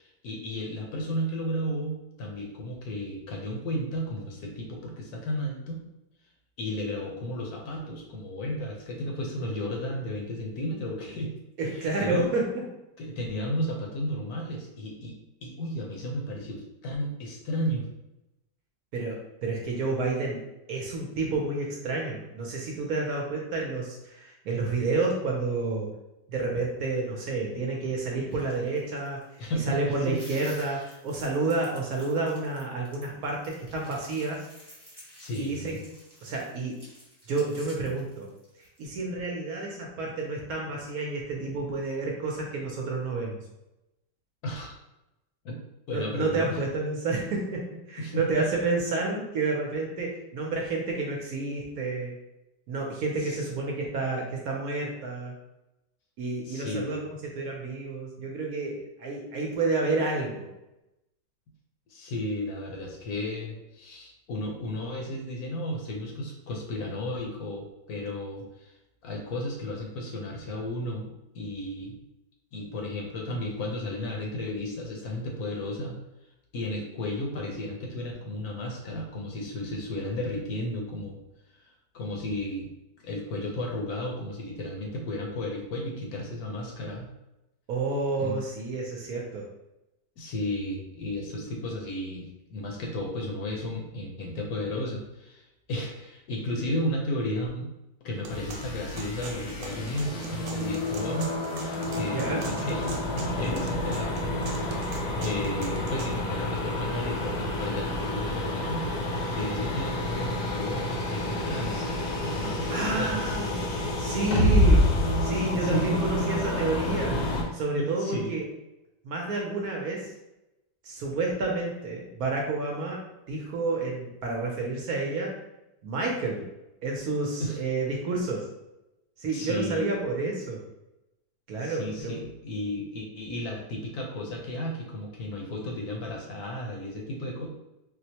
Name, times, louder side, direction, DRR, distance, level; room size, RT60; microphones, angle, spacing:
voice 1, 0.0-5.9 6.6-11.3 11.6-12.3 13.0-17.9 29.4-30.2 30.6-30.8 35.2-35.8 44.4-44.7 45.4-45.6 45.9-46.6 48.0-48.4 53.2-53.4 56.4-57.0 61.9-68.7 69.0-72.0 72.5-76.0 76.5-81.2 81.6-82.7 83.0-87.1 88.2-88.4 90.2-97.7 98.0-101.3 101.9-102.9 103.3-104.8 105.2-109.1 109.3-111.9 112.2-113.4 115.6-115.9 117.5-118.4 127.4-127.6 129.3-129.8 131.5-137.5, left 1 dB, 70° left, 0 dB, 1.1 m, -33 dB
voice 2, 11.6-12.4 18.9-20.4 20.7-25.9 26.3-29.2 29.5-33.4 33.7-34.4 35.4-35.7 36.2-36.7 37.3-38.3 38.8-43.4 45.9-47.6 47.9-52.1 52.7-55.3 56.2-57.0 57.4-60.5 87.7-89.4 102.1-102.4 112.7-113.6 114.0-114.8 115.2-117.2 117.5-118.4 119.0-120.0 120.8-123.0 123.3-125.3 125.8-126.4 126.8-128.4 129.2-130.6 131.5-132.1, right 3 dB, 65° right, -1 dB, 1.0 m, -30 dB
sound 1, 28.3-38.9, equal, 5° left, 0.8 m, -51 dB
sound 2, 98.2-106.1, right 5 dB, 90° right, 1.3 m, -43 dB
sound 3, 98.3-117.4, left 1 dB, 85° left, 1.4 m, -28 dB
4.4 x 2.1 x 2.8 m, 0.93 s
omnidirectional pair, 1.8 m